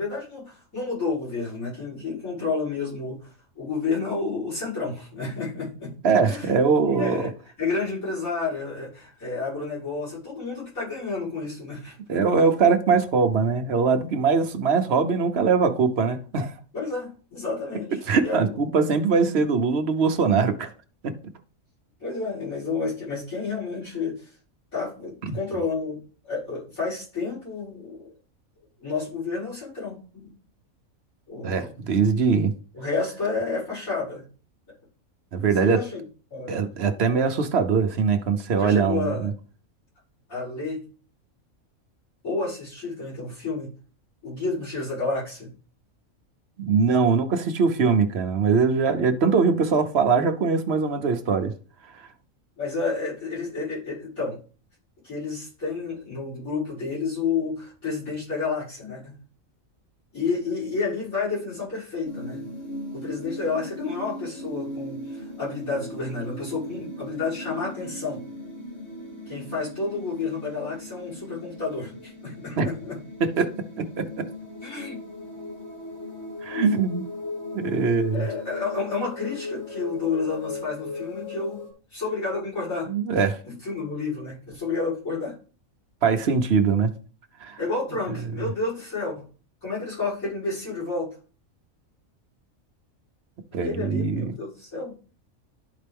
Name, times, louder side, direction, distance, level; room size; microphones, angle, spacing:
voice 1, 0.0-6.0 6.2-7.3 7.6-12.0 16.7-18.4 22.0-24.3 24.7-28.1 28.8-30.3 31.3-31.7 32.7-34.3 35.5-36.0 36.3-36.6 38.6-39.3 40.3-40.8 42.2-43.7 44.2-45.5 52.6-54.4 55.0-59.2 60.1-62.5 62.9-68.2 69.3-73.0 74.6-75.0 76.5-76.7 77.9-81.6 81.9-82.9 83.4-85.3 86.2-86.3 87.6-89.3 89.6-91.2 93.6-94.9, left 4 dB, 80° left, 5.4 m, -30 dB
voice 2, 6.0-7.2 12.1-16.5 18.1-20.7 25.3-25.4 31.4-32.5 35.3-35.8 36.5-39.3 46.6-51.5 51.9-52.1 72.6-72.7 73.2-73.5 73.8-74.2 76.4-77.0 77.5-78.3 82.9-83.4 86.0-86.9 87.4-87.6 93.5-94.4, right 5 dB, 55° right, 0.9 m, -22 dB
sound 1, 62.0-81.7, left 1 dB, 50° left, 1.9 m, -37 dB
11.5 x 4.3 x 3.4 m
omnidirectional pair, 1.4 m